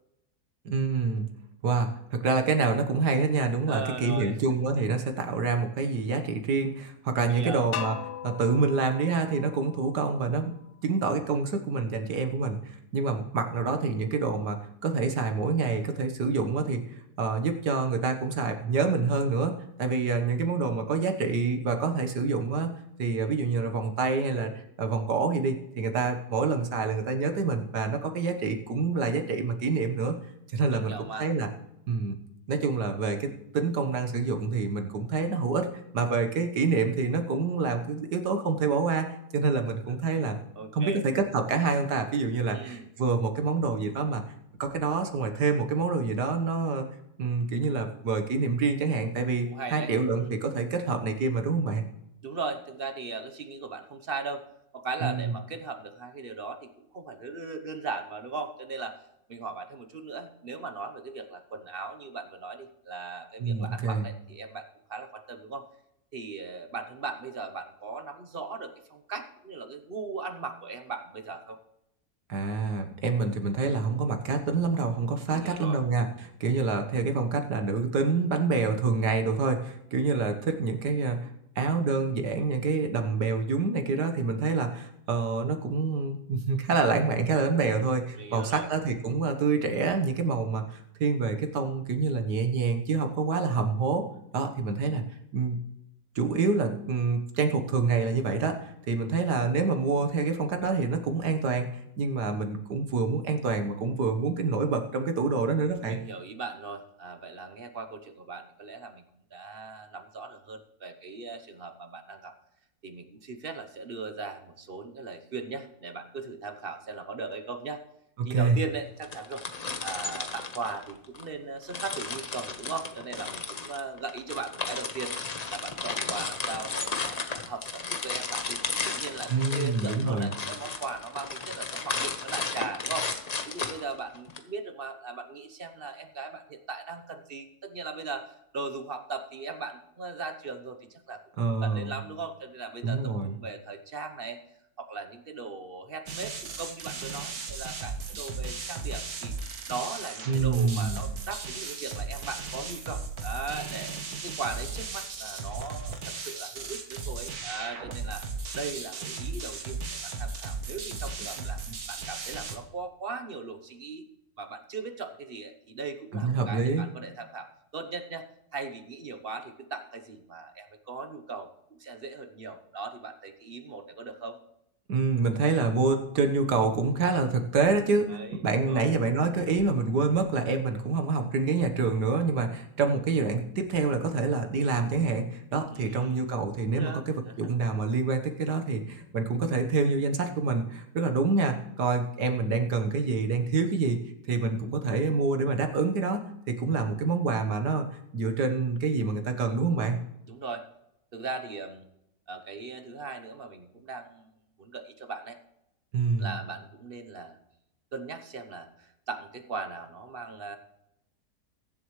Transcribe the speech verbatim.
Ừm, wow, thực ra là cái nào nó cũng hay hết nha. Đúng là cái Ờ, kỷ rồi. niệm chung á thì nó sẽ tạo ra một cái gì giá trị riêng, hoặc là những cái Yeah. đồ mà, ờ, tự mình làm đi ha, thì nó cũng thủ công và nó chứng tỏ cái công sức của mình dành cho em của mình. Nhưng mà một mặt nào đó thì những cái đồ mà có thể xài mỗi ngày, có thể sử dụng á thì, ờ, giúp cho người ta cũng xài nhớ mình hơn nữa. Tại vì, ờ, những cái món đồ mà có giá trị và có thể sử dụng á, thì, ờ, ví dụ như là vòng tay hay là, ờ, vòng cổ vậy đi, thì người ta mỗi lần xài là người ta nhớ tới mình và nó có cái giá trị cũng là giá trị mà kỷ niệm nữa. Cho nên là Công mình nhận cũng thấy mà. là, ừm, nói chung là về cái tính công năng sử dụng thì mình cũng thấy nó hữu ích, mà về cái kỷ niệm thì nó cũng là một cái yếu tố không thể bỏ qua. Cho nên là mình cũng thấy là Ô không biết có kê. thể kết hợp cả hai hông ta? Ví dụ như là Ừm. vừa một cái món đồ gì đó mà có cái đó, xong rồi thêm một cái món đồ gì đó nó, ừm, kiểu như là, về kỷ niệm riêng chẳng hạn, tại vì Cũng hay hai đấy. triệu lận thì có thể kết hợp này kia mà, đúng hông bạn? Đúng rồi, thực ra thì, à, cái suy nghĩ của bạn không sai đâu. Có cái là để mà Ừm. kết hợp được hai cái điều đó thì cũng không phải đơn đơn đơn giản mà, đúng không? Cho nên là mình hỏi bạn thêm một chút nữa, nếu mà nói về cái việc là quần áo như bạn vừa nói đi, là cái việc Ừm, là ô ăn kê. mặc đấy, thì em bạn cũng khá là quan tâm, đúng không? Thì, ờ, bản thân bạn bây giờ bạn có nắm rõ được cái phong cách cũng như là cái gu ăn mặc của em bạn bây giờ không? À, em mình thì mình thấy là hổng có mặc cá tính lắm đâu, hông có phá Ừm, cách lắm rồi. đâu nha. Kiểu như là, theo cái phong cách là nữ tính, bánh bèo thường ngày đồ thôi. Kiểu như là, thích những cái, a, áo đơn giản, những cái đầm bèo nhún này kia đó thì mình thấy là, ờ, nó cũng khá là lãng mạn, khá là bánh bèo thôi. Mình Màu hiểu sắc này. á thì cũng, a, tươi trẻ, những cái màu mà thiên về cái tông, kiểu như là, nhẹ nhàng chứ hông có quá là hầm hố. Đó, thì mình thấy là, ừm, chủ yếu là, ừm, trang phục thường ngày là như vậy đó. Thì mình thấy là nếu mà mua theo cái phong cách đó thì nó cũng an toàn, nhưng mà mình cũng vừa muốn an toàn mà cũng vừa muốn cái nổi bật trong cái tủ đồ đó nữa đó Mình bạn. hiểu ý bạn rồi. À, vậy là nghe qua câu chuyện của bạn thì có lẽ là mình cũng đã nắm rõ được hơn về cái, a, trường hợp mà bạn đang gặp. Thì mình cũng xin phép là sẽ đưa ra một số những cái lời khuyên nhá, để bạn cứ thử tham khảo xem là có được hay không nhá. Ô Thì kê. đầu tiên đấy, chắc chắn rồi, à, tặng quà thì cũng nên, a, xuất phát từ nhu cầu, đúng không? Cho nên là mình cũng, a, gợi ý cho bạn cái đầu tiên là bạn chọn quà làm sao để nó hợp cảm xúc với em bạn đi. Tự nhiên là cái cái ấn Ừm, tượng đúng luôn rồi. là những cái món quà nó mang tính chất là nó mặc định, nó đại trà, đúng không? Ví dụ bây giờ bạn cũng biết được mà, là bạn nghĩ xem là em gái bạn hiện tại đang cần gì. Tất nhiên là bây giờ đồ dùng học tập thì em bạn cũng, a, ra trường rồi thì chắc là cũng Ờ, không cần đến lắm, đúng không? Cho nên là bây giờ đúng tập rồi. trung về thời trang này, hoặc là những cái đồ handmade thủ công như bạn vừa nói, rồi là cả những cái đồ về trang điểm thì đó là những cái đồ mà nó Ừm. đáp ứng được cái việc là em bạn có nhu cầu. Đấy, để những cái quà đấy trước mắt là nó thật sự là hữu ích với cô ấy. Đấy, cho nên là đây là cái ý đầu tiên để bạn tham khảo. Nếu như trong trường hợp là bạn cảm thấy là nó có quá nhiều luồng suy nghĩ mà bạn chưa biết chọn cái gì ấy, thì đây cũng Ừm, là một hợp cái để lý. bạn có thể tham khảo. Tốt nhất nhá, thay vì nghĩ nhiều quá thì cứ tặng cái gì mà em ấy có nhu cầu thì cũng sẽ dễ hơn nhiều. Đó, thì bạn thấy cái ý một này có được không? Ừm, mình thấy là mua trên nhu cầu cũng khá là thực tế đó chứ. Đấy, đúng Bạn nãy rồi. giờ bạn nói cái ý mà mình quên mất là em mình cũng hông có học trên ghế nhà trường nữa, nhưng mà trong một cái giai đoạn tiếp theo là có thể là đi làm chẳng hạn. Đó, thì trong Ừm, nhu cầu thì cũng nếu mà có được. cái vật dụng nào mà liên quan tới cái đó thì mình cũng có thể thêm vô danh sách của mình. Rất là đúng nha, coi em mình đang cần cái gì, đang thiếu cái gì thì mình cũng có thể mua để mà đáp ứng cái đó, thì cũng là một cái món quà mà nó dựa trên cái gì mà người ta cần, đúng hông bạn? Đúng rồi. Thực ra thì, ờm, ờ, cái thứ hai nữa mà mình cũng đang muốn gợi ý cho bạn ấy, là Ừm. bạn cũng nên là cân nhắc xem là tặng cái quà nào nó mang, a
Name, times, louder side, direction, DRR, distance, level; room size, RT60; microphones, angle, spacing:
voice 1, 0.7-1.3 1.6-8.0 8.2-10.5 10.8-16.8 17.2-19.5 19.8-22.7 23.0-24.5 24.8-30.2 30.5-31.5 31.9-32.2 32.5-35.7 35.9-39.1 39.3-40.4 40.7-44.2 44.6-46.9 47.2-51.8 55.0-55.3 63.4-64.1 72.3-81.3 81.6-94.1 94.3-95.0 95.3-95.6 96.2-101.7 102.0-106.0 118.2-118.6 129.3-130.3 141.4-141.9 142.8-143.4 150.3-151.0 166.1-166.9 174.9-194.0 194.3-197.9 198.1-200.0 205.9-206.4, right 4 dB, 85° right, 6 dB, 1.9 m, -27 dB
voice 2, 3.7-4.4 7.3-7.7 30.7-31.3 40.5-41.0 42.5-42.9 49.5-49.9 52.2-54.4 54.7-59.0 59.3-65.6 66.1-71.6 75.3-75.8 88.1-88.7 105.8-109.0 109.3-112.3 112.8-117.8 118.2-119.5 119.8-125.1 125.5-128.6 128.8-133.2 133.5-141.2 141.6-144.4 144.8-149.3 149.7-153.9 154.2-158.2 158.5-161.6 161.9-164.0 164.4-168.3 168.5-171.5 171.8-174.4 178.1-178.9 185.7-186.3 186.7-187.5 200.3-200.7 201.1-201.9 202.3-204.3 204.6-205.4 206.2-207.4 207.9-210.6, right 4 dB, 40° right, 7 dB, 1.0 m, -38 dB
sound 1, 7.7-10.6, left 11 dB, 75° left, 1.2 m, -39 dB
cookiecrack amplified, 119.0-121.3 121.7-134.4, left 4 dB, 30° left, 0.8 m, -34 dB
sound 2, 146.1-162.6, right 5 dB, 70° right, 1.7 m, -36 dB
21.5 x 7.5 x 3.2 m, 0.82 s
omnidirectional pair, 1.7 m